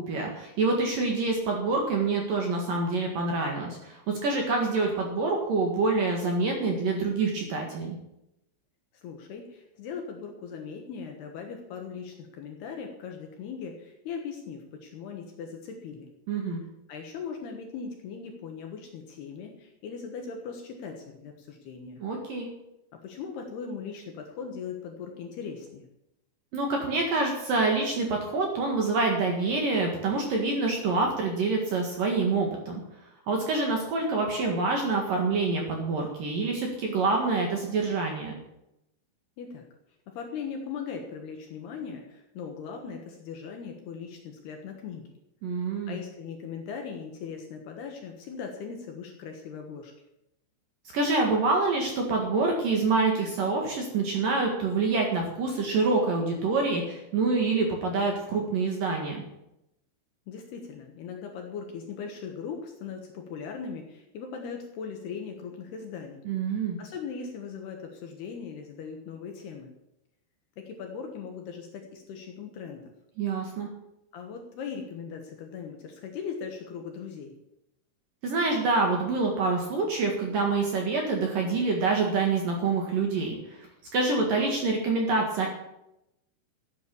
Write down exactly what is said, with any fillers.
Супер. И вот еще идея с подборкой мне тоже на самом деле понравилась. Вот скажи, как сделать подборку более заметной для других читателей? Слушай, сделай подборку заметнее, добавив пару личных комментариев к каждой книге и объяснив, почему они тебя зацепили. Мгм. А еще можно объединить книги по необычной теме или задать вопрос читателю для обсуждения. Окей. А почему, по-твоему, личный подход делает подборки интереснее? Ну, как мне кажется, личный подход, он вызывает доверие, потому что видно, что автор делится своим опытом. А вот скажи, насколько вообще важно оформление подборки? Или все-таки главное это содержание? Итак, оформление помогает привлечь внимание, но главное это содержание и твой личный взгляд на книги. А М. искренние комментарии и интересная подача всегда ценятся выше красивой обложки. Скажи, а бывало ли, что подборки из маленьких сообществ начинают влиять на вкусы широкой аудитории, ну или попадают в крупные издания? Действительно, иногда подборки из небольших групп становятся популярными и попадают в поле зрения крупных изданий, М. особенно если вызывают обсуждения или задают новые темы. Такие подборки могут даже стать источником трендов. Ясно. А вот твои рекомендации когда-нибудь расходились дальше круга друзей? Ты знаешь, да, вот было пару случаев, когда мои советы доходили даже до незнакомых людей. Скажи, вот а личная рекомендация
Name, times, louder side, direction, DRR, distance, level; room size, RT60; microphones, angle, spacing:
voice 1, 0.0-8.0 16.3-16.6 22.0-22.5 26.5-32.8 33.3-38.3 45.4-46.0 50.9-59.2 66.3-66.8 73.2-73.7 78.2-83.7 83.9-85.5, right 3 dB, 55° right, 1 dB, 2.7 m, -26 dB
voice 2, 8.9-16.1 16.9-22.0 22.9-25.9 39.4-39.6 40.1-45.1 45.9-49.9 60.3-66.2 66.8-69.7 70.6-72.8 74.1-77.3, left 6 dB, 65° left, 3 dB, 2.9 m, -39 dB
14.5 x 9.1 x 7.1 m, 0.86 s
omnidirectional pair, 5.9 m